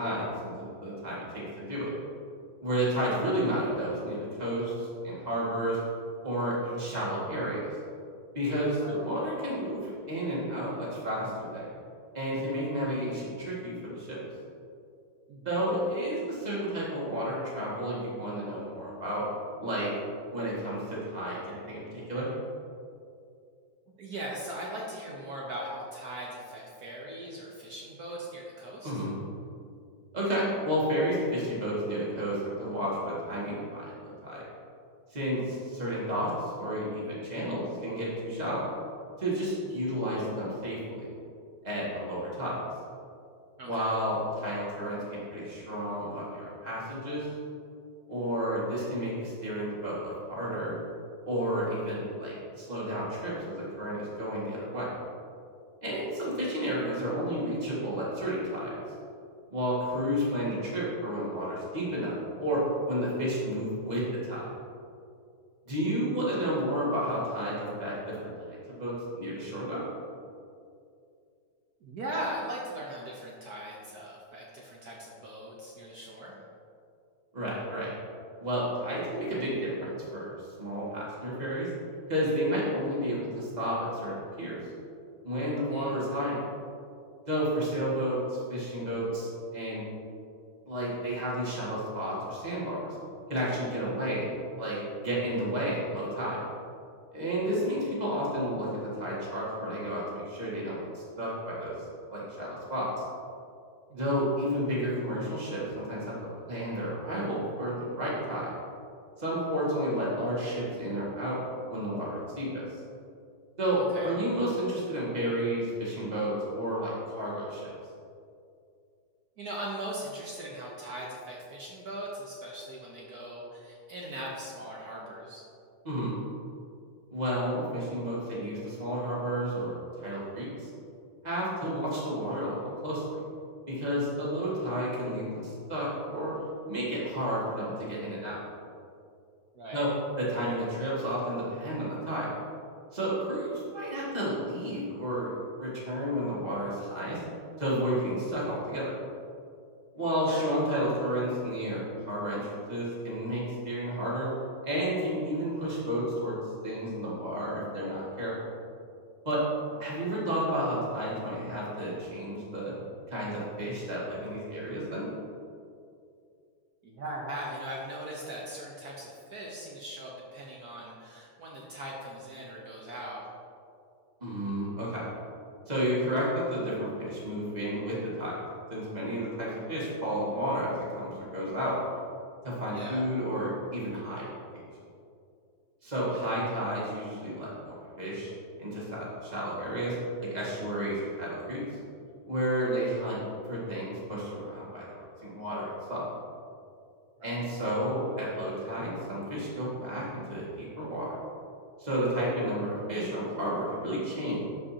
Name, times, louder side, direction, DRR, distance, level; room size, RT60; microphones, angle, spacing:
voice 1, 0.0-1.9 2.6-5.8 6.2-7.7 8.3-11.7 12.1-14.2 15.4-19.2 19.6-19.9 20.3-22.3 28.8-29.1 30.1-34.4 35.1-38.7 39.2-41.1 41.6-42.6 43.6-47.3 48.1-50.7 51.2-54.9 55.8-58.7 59.5-62.6 62.9-64.5 65.6-69.8 77.3-77.9 78.4-81.7 82.1-84.6 85.2-86.5 87.3-89.8 90.6-92.9 93.3-94.8 95.0-96.4 97.1-101.7 102.1-102.9 103.9-106.0 106.5-108.5 109.2-111.4 111.7-112.6 113.6-117.7 125.8-126.1 127.1-130.7 131.2-133.2 133.7-136.3 136.7-138.4 139.7-139.9 140.2-142.3 142.9-147.2 147.6-148.9 149.9-154.3 154.6-156.3 156.6-158.3 159.2-159.4 159.8-162.7 163.1-165.0 174.2-175.1 175.7-178.4 178.7-181.7 182.4-184.2 185.8-188.3 188.6-191.6 192.3-193.2 193.5-196.0 197.2-201.2 201.8-204.4, equal, 20° right, -7 dB, 1.9 m, -31 dB
voice 2, 8.7-9.1 15.3-15.5 24.0-29.0 35.7-35.8 43.6-43.9 71.8-76.4 85.7-85.9 97.4-97.7 103.9-104.1 113.8-114.1 119.4-125.4 139.5-139.8 150.3-150.5 159.7-160.0 166.8-173.2 182.7-183.0 186.2-186.3 197.2-197.3, right 1 dB, 60° right, -3 dB, 1.1 m, -40 dB
12.5 x 5.2 x 2.8 m, 2.4 s
omnidirectional pair, 2.4 m